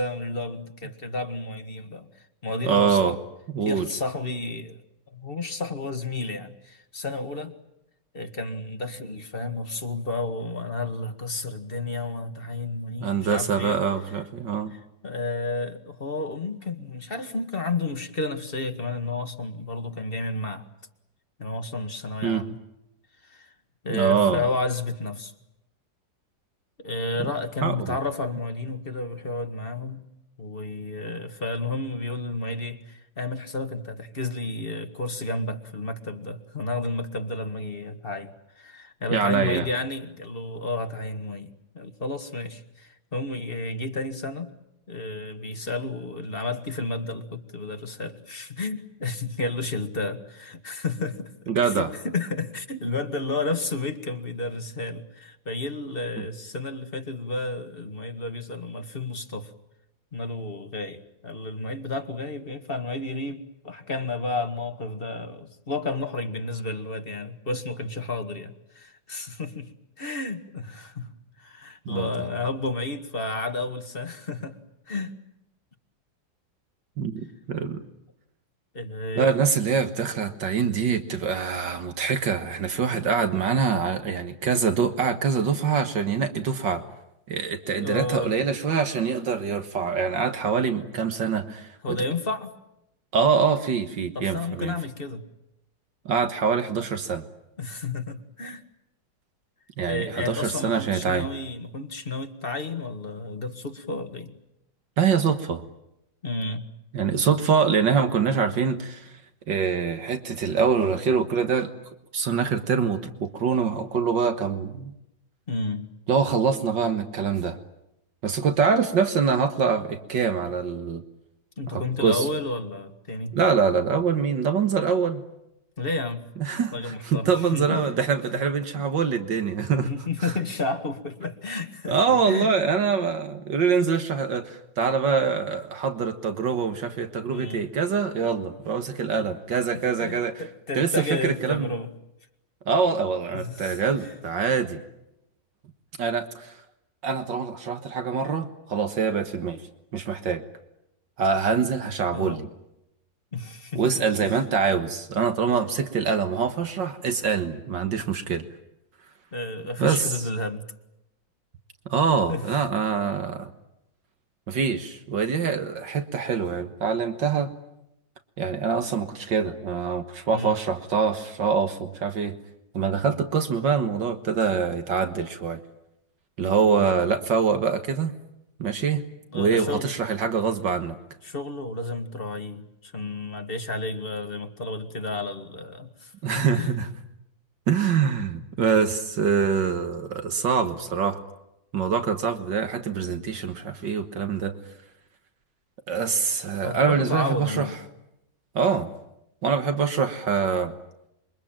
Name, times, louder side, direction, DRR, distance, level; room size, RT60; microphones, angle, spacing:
voice 1, 0.0-2.1 2.4-3.2 3.6-4.8 5.1-7.5 8.1-13.8 14.7-20.7 21.4-22.6 23.2-23.5 23.8-25.3 26.8-30.0 30.4-44.5 44.9-51.3 51.6-59.5 60.1-69.7 70.0-71.1 71.4-74.6 74.9-75.1 78.7-79.4 87.7-88.3 89.8-89.9 91.8-92.5 94.2-95.2 97.6-98.6 99.9-104.4 106.2-106.7 115.5-115.9 121.6-123.4 125.8-126.2 126.7-127.9 128.7-128.9 129.8-132.5 137.3-137.6 139.2-139.3 139.7-141.9 143.3-144.2 152.1-152.4 153.3-154.4 159.3-160.7 162.3-162.5 170.3-170.5 179.3-179.9 181.2-186.7 196.6-197.8, left 2 dB, 30° left, 6 dB, 2.1 m, -31 dB
voice 2, 2.6-3.2 3.5-3.9 13.0-14.7 22.2-22.4 23.9-24.4 27.6-27.9 39.1-39.7 51.5-51.9 56.2-56.3 71.9-72.1 77.0-77.8 79.2-86.9 87.3-92.0 93.1-94.7 96.1-97.3 99.8-101.3 105.0-105.6 106.9-109.1 109.5-111.7 112.1-114.9 116.1-117.6 118.2-121.0 121.7-122.3 123.3-125.2 126.4-129.9 130.2-130.3 131.9-140.4 140.7-141.7 142.7-144.8 146.0-146.6 147.0-149.6 149.9-150.4 151.2-152.5 153.7-158.5 159.8-160.2 161.9-163.5 164.5-167.5 168.4-172.4 172.7-175.6 176.4-178.1 178.6-179.0 179.3-181.0 186.2-186.9 187.7-191.2 191.7-194.5 195.9-197.7 198.6-198.9 199.4-200.7, right 6 dB, 70° right, 8 dB, 2.1 m, -24 dB
27.0 x 24.0 x 9.0 m, 0.85 s
omnidirectional pair, 2.0 m